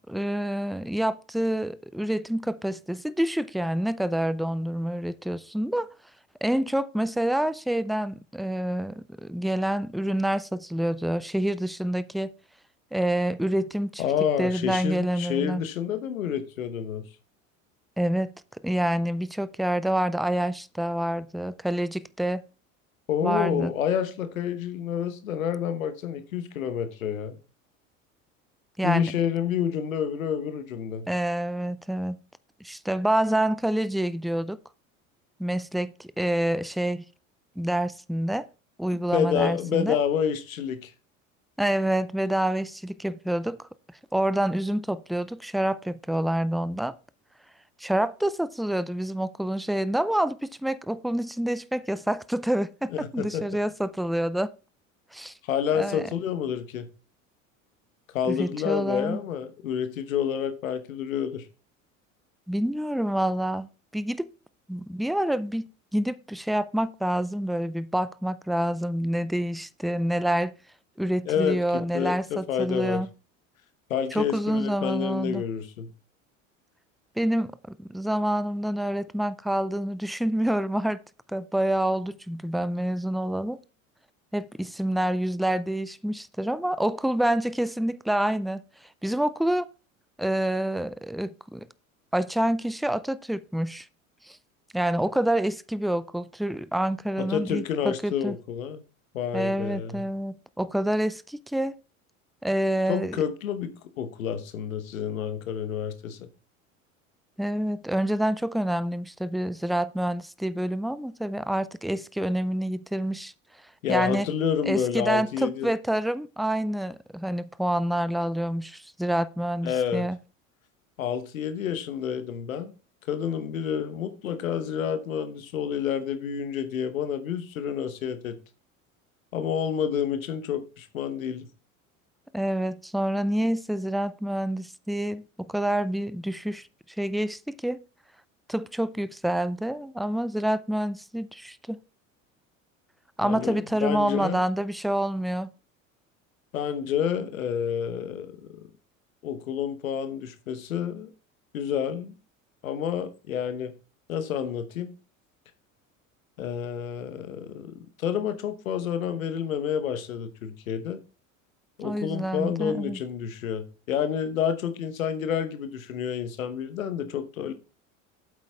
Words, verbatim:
Eee, yaptığı üretim kapasitesi düşük yani ne kadar dondurma üretiyorsun da en çok mesela şeyden eee, gelen ürünler satılıyordu. Şehir dışındaki eee, üretim Aa, çiftliklerinden şehir, gelen şehir ürünler. dışında da mı üretiyordunuz? Evet yani birçok yerde vardı. Ayaş'ta vardı, Kalecik'te vardı. Oo, Ayaş'la Kayıcı'nın arası da nereden baksan iki yüz kilometre ya. Biri Yani şehrin bir ucunda, öbürü öbür ucunda. evet, evet. İşte bazen Kalecik'e gidiyorduk. Meslek eee, şey dersinde, uygulama Beda dersinde. bedava işçilik. Evet, bedava işçilik yapıyorduk. Oradan üzüm topluyorduk. Şarap yapıyorlardı ondan. Şarap da satılıyordu bizim okulun şeyinde ama alıp içmek, okulun içinde içmek yasaktı tabii. Dışarıya satılıyordu. Hala Ee, satılıyor mudur ki? Kaldırdılar üretiyorlar bayağı mı? ama üretici olarak belki duruyordur. Bilmiyorum valla. Bir gidip bir ara bir gidip bir şey yapmak lazım, böyle bir bakmak lazım. Ne değişti, neler Evet, üretiliyor, neler gitmekte fayda satılıyor. var. Belki Çok eski uzun zaman öğretmenlerini de oldu. görürsün. Benim zamanımdan öğretmen kaldığını düşünmüyorum artık da. Bayağı oldu çünkü ben mezun olalı. Hep isimler, yüzler değişmiştir ama okul bence kesinlikle aynı. Bizim okulu e, açan kişi Atatürk'müş. Yani o kadar eski bir okul. Tür- Ankara'nın Atatürk'ün ilk açtığı fakülte. okula. Vay Evet, be. evet. O kadar eski ki. Çok e, köklü bir okul aslında sizin Ankara Üniversitesi. Evet, önceden çok önemliymiş tabii ziraat mühendisliği bölümü ama tabii artık eski önemini yitirmiş. Ya Yani hatırlıyorum böyle eskiden altı tıp ve yedi. tarım aynı hani puanlarla alıyormuş ziraat Evet. mühendisliği. altı yedi yaşındaydım ben. Kadının biri mutlaka ziraat mühendisi ol ileride büyüyünce diye bana bir sürü nasihat etti. Ama olmadığım için çok pişman değilim. Evet, sonra niyeyse ziraat mühendisliği o kadar bir düşüş şey geçti ki tıp çok yükseldi ama ziraat mühendisliği düştü. Ama tabii Yani tarım bence olmadan da bir şey olmuyor. bence eee, okulun puan düşmesi güzel ama yani nasıl anlatayım? Eee, tarıma çok fazla önem verilmemeye başladı Türkiye'de. O Okulun yüzden puanı da onun de için düşüyor. Yani daha çok insan girer gibi düşünüyor insan birden de çok da öyle.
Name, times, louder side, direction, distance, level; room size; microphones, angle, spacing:
voice 1, 0.1-5.9 6.4-12.3 12.9-14.0 14.4-15.6 18.0-18.3 18.6-22.4 23.2-23.7 28.8-29.1 31.1-32.2 32.6-34.6 35.4-37.0 37.6-38.5 38.8-40.0 41.6-43.7 44.1-46.9 47.8-54.5 55.1-55.3 55.7-56.1 58.3-59.2 62.5-64.3 64.7-65.7 65.9-70.5 71.0-73.1 74.1-75.4 77.2-81.0 81.3-83.6 84.3-88.6 89.0-89.7 90.2-91.7 92.1-93.9 94.3-94.4 94.7-98.4 99.3-101.8 102.4-103.2 107.4-113.3 113.9-114.3 114.7-120.2 132.3-136.7 137.0-137.8 138.5-141.8 143.2-145.5 161.8-163.0, right 1 dB, ahead, 0.3 m, -27 dB
voice 2, 14.0-17.0 23.1-27.4 28.8-31.1 39.1-40.9 53.0-53.4 55.5-56.9 58.1-61.5 71.3-73.0 73.9-75.9 97.2-98.8 99.1-100.0 102.9-106.3 113.8-115.7 119.6-120.1 121.0-122.7 123.1-128.4 129.3-131.5 143.2-144.4 146.5-148.6 149.2-151.1 151.5-152.1 152.6-153.7 154.1-154.9 156.4-161.0 161.8-167.5, left 8 dB, 85° left, 1.1 m, -29 dB
8.2 x 8.1 x 3.4 m
hypercardioid pair, 75°, 40 cm